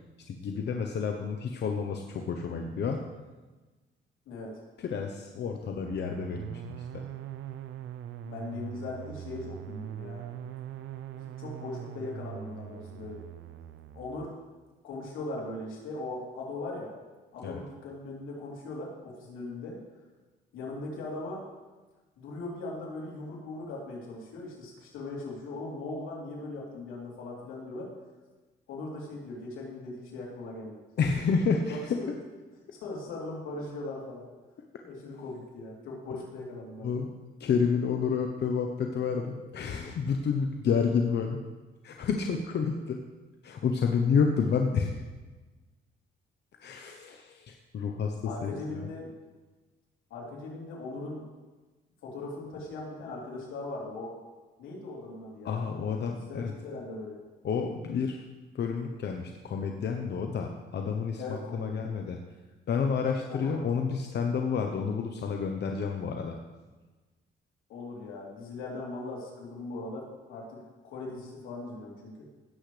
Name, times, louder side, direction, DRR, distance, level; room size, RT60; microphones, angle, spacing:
voice 1, 0.3-3.0 4.8-7.0 17.4-17.6 31.0-32.0 36.8-37.1 37.4-41.4 41.8-43.0 43.4-45.0 46.6-48.1 48.4-48.8 55.4-56.5 57.4-58.2 58.5-62.2 62.7-66.4, left 6 dB, 60° left, 3 dB, 0.9 m, -30 dB
voice 2, 4.3-4.6 8.2-10.3 11.2-13.2 13.9-14.3 14.8-16.9 17.3-19.8 20.5-21.4 22.2-27.9 28.7-30.8 31.7-32.1 32.8-34.2 34.8-36.9 48.2-49.1 50.1-51.2 52.0-54.1 54.6-55.6 56.1-57.2 61.2-61.9 63.3-63.6 67.7-72.1, left 2 dB, 90° left, -4 dB, 3.5 m, -39 dB
sound 1, 5.8-14.4, right 10 dB, 80° right, 0.6 m, -42 dB
17.0 x 8.0 x 3.4 m, 1.2 s
cardioid pair, 90°, 20 cm